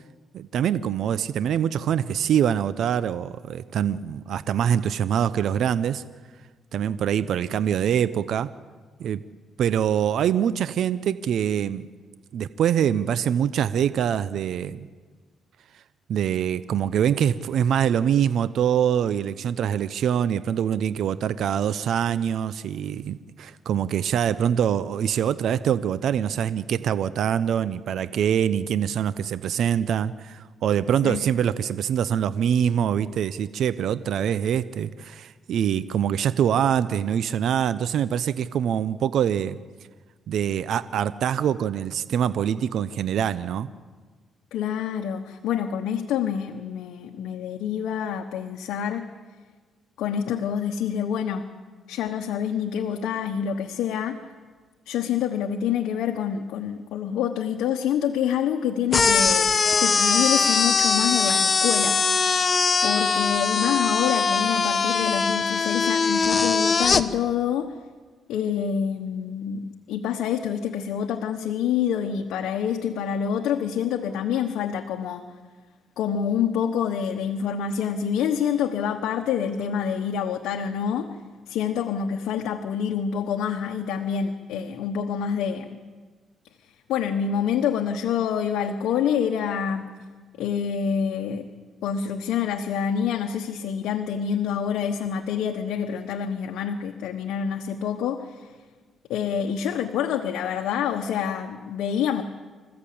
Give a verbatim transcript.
También, como vos decís, también hay muchos jóvenes que sí van a votar o están hasta más entusiasmados que los grandes, también por ahí por el cambio de época, eh, pero hay mucha gente que después de, me parece, muchas décadas de, de como que ven que es, es más de lo mismo todo y elección tras elección y de pronto uno tiene que votar cada dos años y como que ya de pronto dice otra vez tengo que votar y no sabes ni qué estás votando, ni para qué, ni quiénes son los que se presentan, o de pronto Sí. siempre los que se presentan son los mismos, ¿viste? Decís, che, pero otra vez este, y como que ya estuvo antes y no hizo nada, entonces me parece que es como un poco de, de ha- hartazgo con el sistema político en general, ¿no? Claro. Bueno, con esto me, me, me deriva a pensar, con esto que vos decís de, bueno, ya no sabés ni qué votás y lo que sea, yo siento que lo que tiene que ver con, con- con los votos y todo, siento que es algo que tiene que, que puliirse mucho más en las escuelas. Porque y más ahora que uno a partir de los dieciséis años ya puede votar y todo, eh, y pasa esto, viste, que se vota tan seguido y para esto y para lo otro, que siento que también falta como, como un poco de, de información. Si bien siento que va parte del tema de ir a votar o no, siento como que falta pulir un poco más ahí también, eh, un poco más de, bueno, en mi momento cuando yo iba al cole era eh, construcción a la ciudadanía, no sé si seguirán teniendo ahora esa materia, tendría que preguntarle a mis hermanos que terminaron hace poco. Eh, y yo recuerdo que la verdad, o sea, veíamos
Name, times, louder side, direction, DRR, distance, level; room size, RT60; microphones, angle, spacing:
voice 1, 0.3-6.0 6.7-8.5 9.0-9.2 9.6-11.9 12.3-14.8 16.1-39.6 40.3-43.7, right 9 dB, 75° right, 14 dB, 0.6 m, -24 dB
voice 2, 44.5-49.0 50.0-51.5 51.9-54.2 54.9-59.5 59.8-62.1 62.8-67.7 68.3-75.2 76.0-81.1 81.5-85.8 86.9-89.9 90.4-91.5 91.8-98.5 99.1-102.2, left 8 dB, 85° left, 4 dB, 1.2 m, -27 dB
Balloon Expels Air, 58.9-67.0, left 5 dB, 40° left, 1.0 m, -21 dB
26.5 x 15.0 x 8.6 m, 1.4 s
cardioid pair, 85°, 0 cm